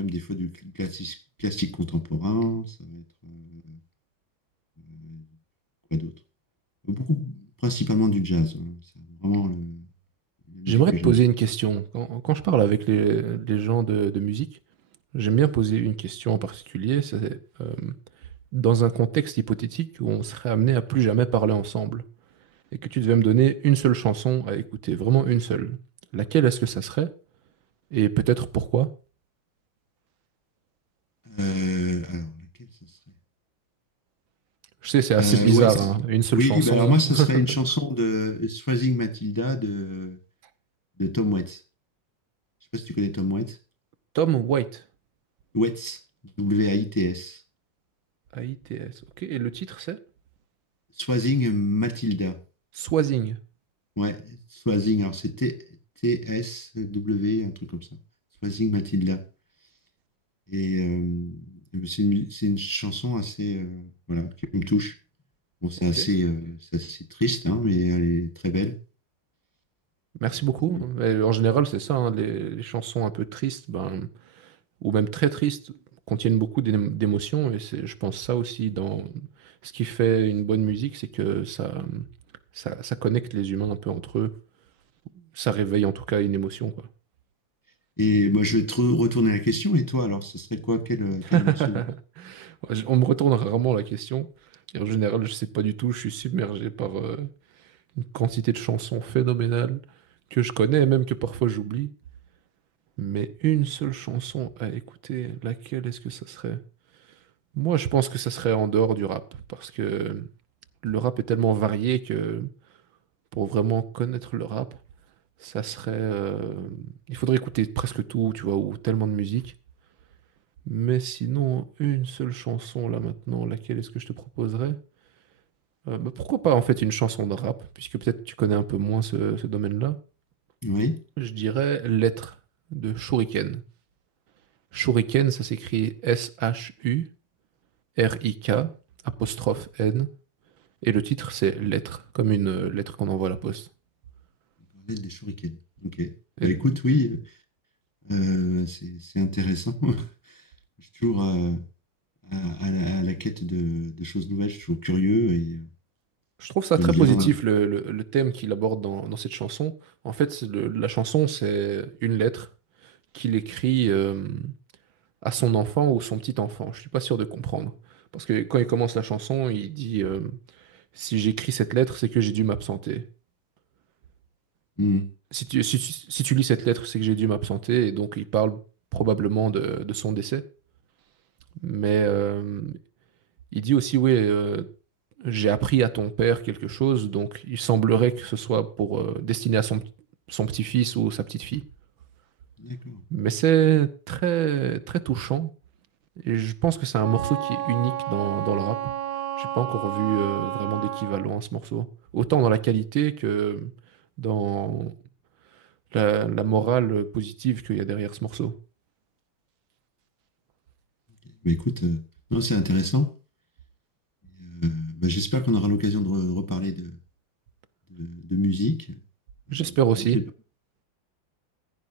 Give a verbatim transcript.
même des fois du classique, classique contemporain, ça va être euh, euh, quoi d'autre? Beaucoup, principalement du jazz. Hein. C'est vraiment le, la musique J'aimerais que te j'aime. poser une question. Quand, quand je parle avec les, les gens de, de musique, j'aime bien poser une question en particulier. C'est euh, dans un contexte hypothétique où on serait amené à plus jamais parler ensemble et que tu devais me donner une seule chanson à écouter, vraiment une seule. Laquelle est-ce que ça serait? Et peut-être pourquoi? Euh, alors, laquelle ce serait? Je sais, c'est assez Euh, ouais, bizarre, hein, une seule oui, bah alors chanson. moi, ce serait une chanson de Stressing Matilda de, de Tom Waits. Je sais pas si tu connais Tom Waits. Tom White, Waits, W A I T S. A I T S. Ok, et le titre c'est Stressing Matilda. Swazing. Ouais, Stressing, alors c'est T- T-S-W, un truc comme ça. Stressing Matilda. Et euh, c'est une, c'est une chanson assez, euh, voilà, qui me touche. Bon, c'est Ok. assez, euh, c'est assez triste, hein, mais elle est très belle. Merci beaucoup. Et en général, c'est ça, hein, les, les chansons un peu tristes, ben, ou même très tristes, contiennent beaucoup d'é- d'émotions. Et c'est, je pense ça aussi dans ce qui fait une bonne musique, c'est que ça, ça, ça connecte les humains un peu entre eux. Ça réveille en tout cas une émotion, quoi. Et moi, je vais te re- retourner la question. Et toi, alors, ce serait quoi? Quel, quel morceau? Ouais, je- On me retourne rarement la question. Et en général, je sais pas du tout. Je suis submergé par euh, une quantité de chansons phénoménales que je connais et même que parfois j'oublie. Mais une seule chanson à écouter, laquelle est-ce que ça serait? Moi, je pense que ça serait en dehors du rap, parce que le rap est tellement varié que pour vraiment connaître le rap, ça serait... euh, il faudrait écouter presque tout, tu vois, ou tellement de musique. Mais sinon, une seule chanson là maintenant, laquelle est-ce que je te proposerais? Euh, bah, pourquoi pas en fait une chanson de rap, puisque peut-être tu connais un peu moins ce, ce domaine-là. Oui. Je dirais Lettre de Shuriken. Shuriken, ça s'écrit S H U R I K apostrophe N. Et le titre, c'est Lettre, comme une euh, lettre qu'on envoie à la poste. Des shurikens. Ok. Bah, Et écoute, oui, euh, c'est c'est intéressant. Je suis toujours euh, à, à la, à la quête de, de choses nouvelles. Je suis toujours curieux et euh, je trouve ça j'aime très bien. euh, positif, le, le- le thème qu'il aborde dans, dans cette chanson. En fait, c'est le- la chanson, c'est une lettre qu'il écrit euh, à son enfant ou son petit-enfant. Je suis pas sûr de comprendre. Parce que quand il commence la chanson, il dit euh, si j'écris cette lettre, c'est que j'ai dû m'absenter. hmm. Si tu, si, tu si tu lis cette lettre, c'est que j'ai dû m'absenter. Et donc, il parle probablement de, de son décès. Mais euh, il dit aussi, oui, euh, j'ai appris à ton père quelque chose. Donc, il semblerait que ce soit pour euh, destiné à son, son petit-fils ou sa petite-fille. D'accord. Mais c'est très, très touchant. Et je pense que c'est un morceau qui est unique dans, dans le rap. J'ai pas encore vu euh, vraiment d'équivalent à ce morceau. Autant dans la qualité que dans la, la morale positive qu'il y a derrière ce morceau. Mais écoute, euh, non, c'est intéressant. Euh, bah, j'espère qu'on aura l'occasion de re- reparler de, de, de musique. J'espère Euh, j'ai aussi.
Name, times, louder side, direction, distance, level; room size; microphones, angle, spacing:
voice 1, 0.0-3.8 4.9-5.2 5.9-6.1 6.9-9.8 10.5-11.2 31.3-32.4 35.2-35.9 36.3-40.2 41.0-41.6 42.7-43.6 45.5-46.0 46.4-47.4 51.0-52.4 54.0-55.6 56.0-57.9 58.4-59.2 60.5-64.9 65.6-68.8 70.7-70.8 88.0-91.8 130.6-131.0 144.8-146.1 146.4-147.2 148.0-150.4 150.9-151.6 152.3-155.7 156.8-157.3 174.8-175.1 192.6-193.0 211.4-212.0 212.3-213.1 214.4-217.0 217.9-219.0 219.5-219.6 220.0-220.2, left 1 dB, 15° left, 0.9 m, -25 dB
voice 2, 10.7-14.5 15.1-17.9 18.5-22.0 22.9-25.8 26.1-27.1 27.9-28.9 34.8-37.6 44.2-44.8 48.3-50.0 52.8-53.4 66.0-66.1 70.2-74.1 74.8-75.7 76.1-79.3 79.6-82.1 82.6-84.3 85.2-86.7 91.3-94.3 94.7-97.3 98.0-99.8 100.3-101.9 103.0-106.6 107.5-109.2 109.5-110.3 110.8-112.5 113.3-114.7 115.4-119.5 120.7-124.8 125.9-130.0 131.2-132.3 132.7-133.6 134.7-137.1 138.0-138.7 139.2-140.1 140.8-143.7 146.4-146.7 156.4-159.7 160.1-162.5 163.1-164.5 165.3-167.7 168.1-170.4 171.0-173.0 175.3-178.6 178.9-180.4 181.6-182.8 183.5-184.7 185.2-189.8 190.3-191.6 193.1-195.5 196.2-198.8 199.4-201.9 202.1-203.7 204.2-204.9 205.9-208.5 219.5-220.2, right 10 dB, 90° right, 1.8 m, -25 dB
Wind instrument woodwind instrument, 197.0-201.3, right 13 dB, 70° right, 1.5 m, -31 dB
15.5 x 15.5 x 2.7 m
omnidirectional pair, 2.1 m